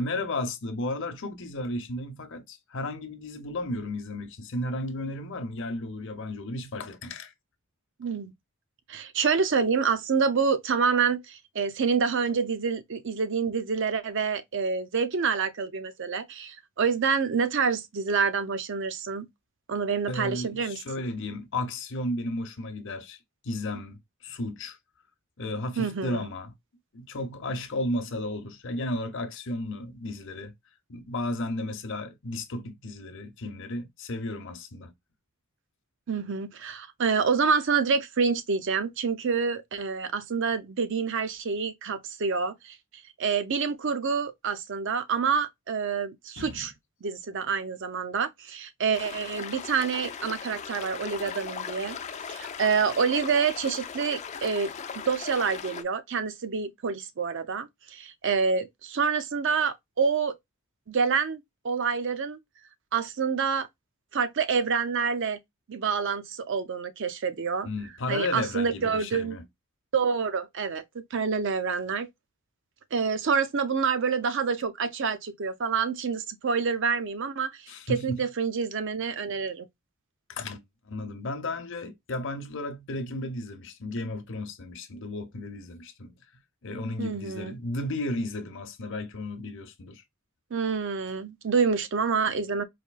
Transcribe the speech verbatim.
Merhaba Aslı. Bu aralar çok dizi arayışındayım fakat herhangi bir dizi bulamıyorum izlemek için. Senin herhangi bir önerin var mı? Yerli olur, yabancı olur, hiç fark etmez. Hımm. Şöyle söyleyeyim, aslında bu tamamen, eee, senin daha önce dizi izlediğin dizilere ve, eee, zevkinle alakalı bir mesele. O yüzden ne tarz dizilerden hoşlanırsın? Onu benimle Ee, paylaşabilir misin? Şöyle diyeyim, aksiyon benim hoşuma gider. Gizem, suç, e, Hı hafif hı. drama, çok aşk olmasa da olur. Ya genel olarak aksiyonlu dizileri, bazen de mesela distopik dizileri, filmleri seviyorum aslında. Hı hı. Eee, o zaman sana direkt Fringe diyeceğim. Çünkü, eee, aslında dediğin her şeyi kapsıyor. Eee, bilim kurgu aslında ama, eee, suç dizisi de aynı zamanda. Eee, bir tane ana karakter var Olivia Dunham diye. Eee, Olivia'ya çeşitli, eee, dosyalar geliyor. Kendisi bir polis bu arada. Eee, sonrasında o gelen olayların aslında farklı evrenlerle bir bağlantısı olduğunu keşfediyor. Hmm, Hani, paralel aslında evren gibi bir şey gördüğün. mi? Doğru, evet, paralel evrenler. Eee, sonrasında bunlar böyle daha da çok açığa çıkıyor falan. Şimdi spoiler vermeyeyim ama kesinlikle Fringe'i izlemeni öneririm. Hmm, Anladım. Ben daha önce yabancı olarak Breaking Bad izlemiştim. Game of Thrones izlemiştim. The Walking Dead izlemiştim. E, onun Hı gibi hı. dizileri. The Bear izledim aslında. Belki onu biliyorsundur. Hımm. Duymuştum ama izlemedim.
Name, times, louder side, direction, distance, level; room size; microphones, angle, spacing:
voice 1, 0.0-7.3 20.1-23.2 23.4-24.8 25.4-26.5 26.9-30.5 30.9-34.9 46.4-46.7 67.6-69.4 77.7-78.2 80.3-86.2 86.6-90.0, left 1 dB, 55° left, 0.7 m, -34 dB
voice 2, 8.0-8.3 8.9-19.3 19.7-20.8 25.8-26.2 36.1-42.8 43.2-46.7 47.0-52.0 52.3-60.3 60.9-62.4 62.9-63.7 64.1-65.4 65.7-67.7 68.1-69.4 69.9-72.1 72.9-79.7 87.0-87.6 90.5-92.6, right 5 dB, 55° right, 0.5 m, -27 dB
sound 1, 48.9-55.8, left 7 dB, 30° left, 0.3 m, -38 dB
4.2 x 2.6 x 2.4 m
head